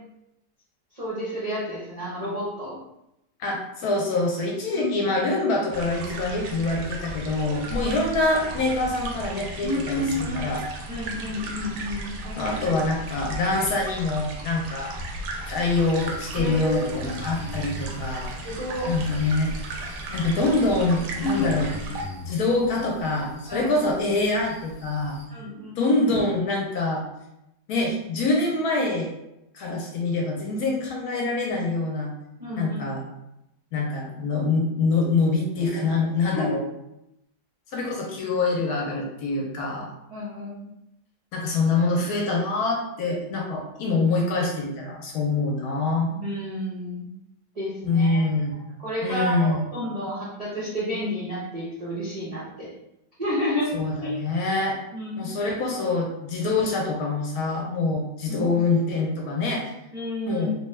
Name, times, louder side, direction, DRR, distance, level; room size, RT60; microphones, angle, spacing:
voice 1, 0.9-2.8 4.7-4.9 9.6-10.4 10.9-12.4 16.3-17.2 18.4-18.9 21.2-21.5 23.5-23.7 25.3-25.7 32.4-32.8 36.3-36.6 40.1-40.7 46.1-47.1 47.5-52.7 53.2-54.1 54.9-55.3 58.3-58.4 59.9-60.5, left 1 dB, 50° right, -9 dB, 0.4 m, -30 dB
voice 2, 3.4-10.6 12.3-14.9 15.5-18.3 18.9-19.5 20.1-21.7 22.3-25.2 25.8-27.0 27.7-29.1 29.5-32.1 32.6-33.0 33.7-36.6 37.7-39.9 41.3-46.1 47.8-48.5 49.0-49.6 53.7-54.8 55.2-59.7 60.3-60.5, left 3 dB, 70° left, -1 dB, 1.0 m, -25 dB
sound 1, 5.7-22.0, right 1 dB, 80° right, 1.2 m, -35 dB
sound 2, 15.5-25.2, left 1 dB, 30° left, 0.7 m, -43 dB
2.9 x 2.2 x 3.1 m, 0.84 s
omnidirectional pair, 1.8 m